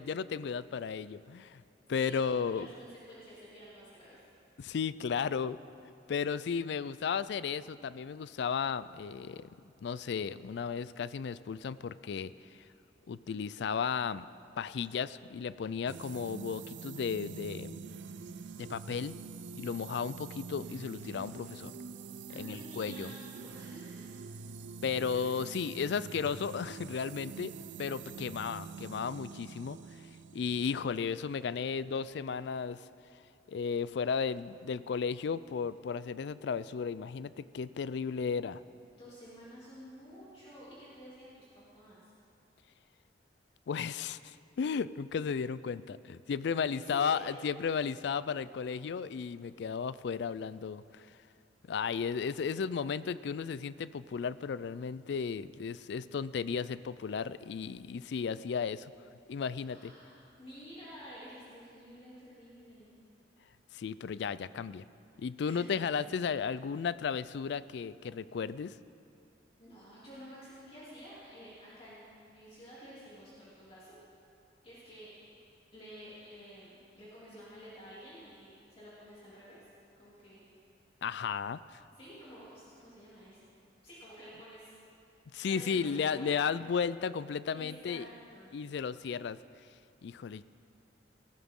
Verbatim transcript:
yo no tengo edad para ello. Pero sí, claro. Pero sí, me gustaba hacer eso. También me gustaba, eh, no sé, una vez casi me expulsan porque utilizaba pajillas y le ponía como boquitos de, de, de papel y lo mojaba un poquito y se lo tiraba a un profesor en el cuello. Pero sí, es asqueroso realmente, pero quemaba, quemaba muchísimo. Y híjole, eso me gané dos semanas eh, fuera del, del colegio por, por hacer esa travesura. Imagínate qué terrible era. Dos semanas son mucho. ¿Y qué te decían tus papás? Pues nunca se dieron cuenta. Siempre me alistaba, siempre me alistaba para el colegio y me quedaba afuera hablando. Ay, es, es, esos momentos en que uno se siente popular, pero realmente es, es tontería ser popular. Y, y sí, hacía eso. Imagínate. Mira, es terrible, terrible. Sí, pero ya, ya cambié. ¿Y tú no te jalaste a- alguna travesura que, que recuerdes? No, yo lo máximo que hacía, eh, acá en mi ciudad le decimos tortugazo, es que le, le, le coges la maleta a alguien y se la pones al revés, como que, Ajá. sí, como, ¿cómo se llama eso? Sí, como que le pones, Sí, le sí, le, das le das vuelta vuelta, completamente exacto, y se lo cierras. Híjole,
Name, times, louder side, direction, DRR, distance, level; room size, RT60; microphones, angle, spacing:
voice 1, 0.0-1.6 1.9-2.7 4.6-5.6 6.1-9.5 9.8-12.3 13.1-14.3 14.6-17.8 18.6-19.2 19.5-21.7 22.3-23.1 24.8-27.5 27.8-29.8 30.3-32.9 33.5-38.6 43.7-51.1 51.7-58.9 59.3-59.9 63.7-64.8 65.2-68.7 81.0-81.6 85.3-88.1 88.5-89.4 90.0-90.4, left 6 dB, 65° left, 16 dB, 0.4 m, -34 dB
voice 2, 1.9-2.3 2.5-4.2 22.3-24.1 25.1-25.3 38.9-42.0 46.6-47.3 59.6-62.9 65.4-65.8 69.6-74.0 74.6-75.1 75.7-79.6 79.9-80.5 81.9-83.5 83.8-84.7 85.4-86.4 87.5-88.5 90.3-90.4, equal, 30° left, -9 dB, 2.9 m, -51 dB
sound 1, 15.9-31.6, right 5 dB, 80° right, 0.5 m, -46 dB
19.0 x 15.0 x 3.7 m, 2.5 s
head